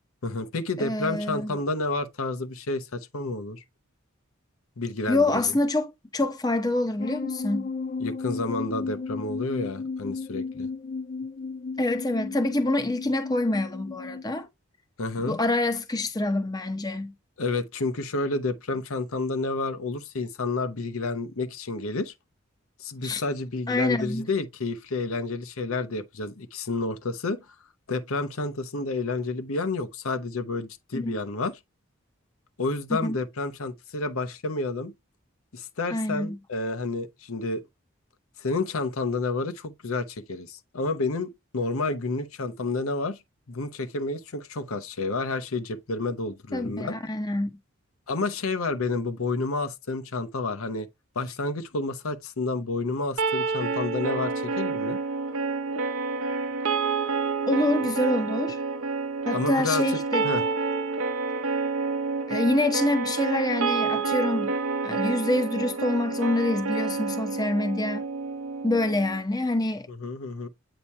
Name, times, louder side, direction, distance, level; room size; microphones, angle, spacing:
voice 1, 0.2-3.6 4.8-5.4 8.0-10.7 15.0-15.4 17.4-22.1 22.8-27.5 27.9-31.5 32.6-34.9 35.5-37.6 38.4-43.2 43.5-47.0 48.1-50.9 51.2-55.0 59.3-60.0 60.2-60.4 70.0-70.5, left 3 dB, 80° left, 0.9 m, -30 dB
voice 2, 0.8-1.6 5.1-7.7 11.8-14.5 15.3-17.1 23.0-23.2 23.7-24.3 30.9-31.2 32.9-33.2 35.9-36.4 46.5-47.5 57.5-58.6 59.2-60.2 62.3-64.5 64.8-68.0 68.6-69.9, left 2 dB, 20° left, 0.7 m, -26 dB
sound 1, 7.0-14.4, left 4 dB, 35° left, 0.3 m, -34 dB
sound 2, 53.2-69.2, right 4 dB, 75° right, 0.8 m, -28 dB
8.5 x 3.0 x 4.2 m
head